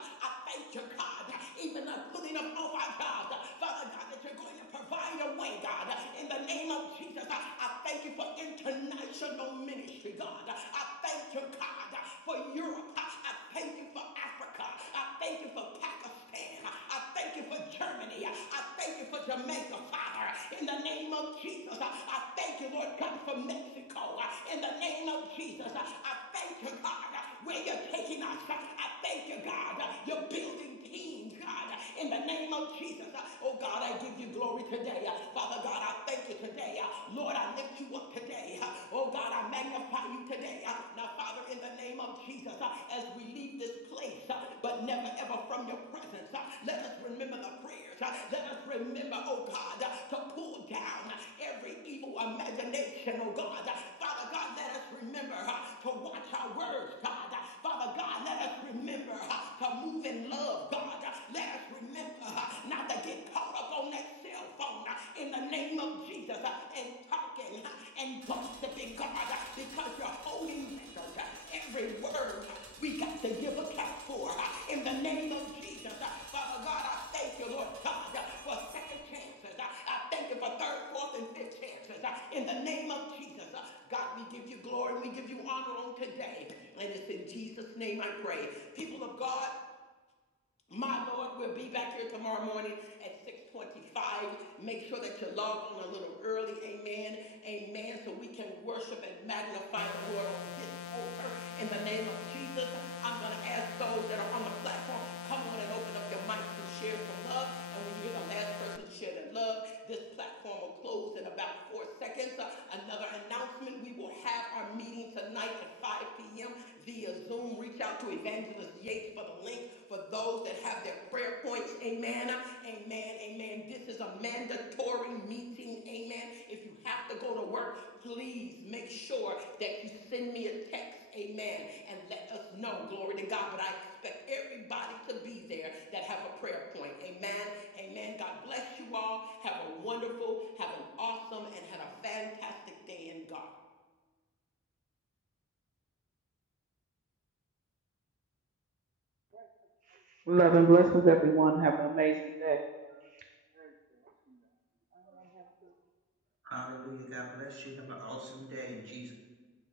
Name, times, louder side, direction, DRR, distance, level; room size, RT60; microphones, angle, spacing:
voice 1, 0.0-89.5 90.7-143.5, left 2 dB, 30° left, 3 dB, 0.9 m, -39 dB
sound 1, 68.2-79.0, right 2 dB, 90° right, 1.7 m, -52 dB
sound 2, 99.8-108.8, left 8 dB, 85° left, 0.3 m, -43 dB
voice 2, 150.3-153.2 153.6-153.7 154.9-155.4, right 3 dB, 40° right, 6 dB, 0.4 m, -26 dB
voice 3, 156.4-159.1, right 1 dB, 60° right, 0 dB, 1.7 m, -42 dB
9.4 x 3.7 x 5.8 m, 1.3 s
head